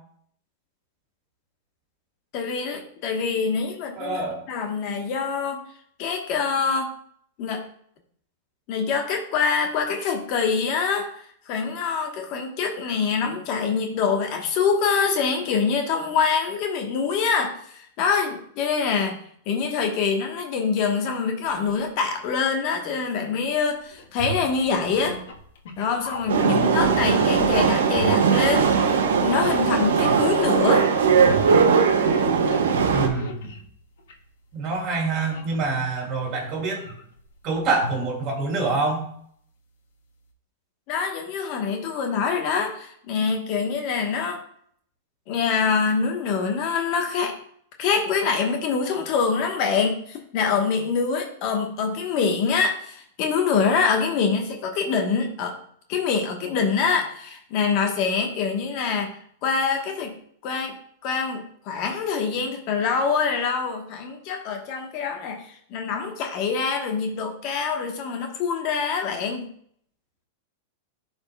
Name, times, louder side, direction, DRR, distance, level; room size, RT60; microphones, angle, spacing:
voice 1, 2.3-5.6 6.0-6.9 7.4-7.6 8.7-19.2 19.5-25.2 25.8-28.7 29.2-30.9 40.9-44.4 45.3-47.3 47.8-55.6 55.9-59.1 59.4-60.1 60.4-60.7 61.0-69.5, left 5 dB, 45° left, 2 dB, 1.2 m, -25 dB
voice 2, 4.0-4.4 26.5-27.1 32.9-33.6 34.5-37.0 37.4-39.0, right 3 dB, 35° right, 0 dB, 2.4 m, -26 dB
sound 1, 21.5-21.9 23.4-23.5 23.8-34.3 34.6-36.0 36.5-38.5, equal, 75° left, 1.3 m, -36 dB
sound 2, 26.3-33.1, right 6 dB, 90° right, 1.0 m, -19 dB
13.0 x 4.4 x 2.3 m, 0.63 s
supercardioid pair, 140°, 0 cm